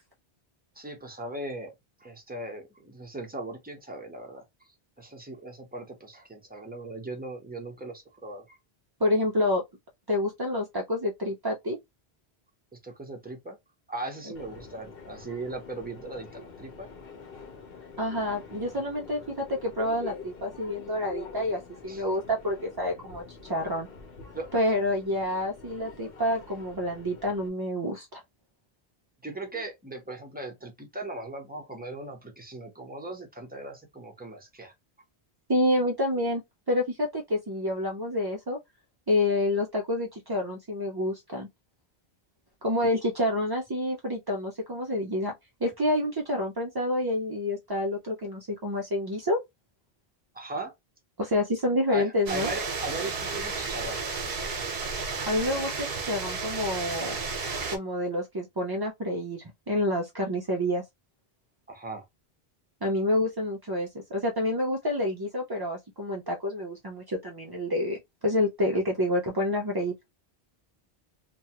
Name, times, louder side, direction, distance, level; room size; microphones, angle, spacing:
voice 1, 0.8-1.7 2.0-4.4 5.0-8.6 12.8-13.6 13.9-16.9 21.9-22.0 24.3-24.5 29.2-34.7 50.3-50.7 51.9-54.0 61.7-62.0, right 2 dB, 10° right, 0.7 m, -38 dB
voice 2, 9.0-9.6 10.1-11.8 18.0-23.9 24.5-28.2 35.5-36.4 36.7-38.6 39.1-41.5 42.6-45.3 45.6-49.4 51.2-52.5 55.2-57.2 57.7-60.8 62.8-68.0 68.2-69.9, left 1 dB, 40° right, 0.3 m, -28 dB
Subway metro underground, 14.3-27.5, left 5 dB, 65° left, 1.0 m, -46 dB
sound 1, 52.3-57.8, right 4 dB, 65° right, 1.0 m, -32 dB
3.0 x 2.2 x 2.8 m
omnidirectional pair, 1.1 m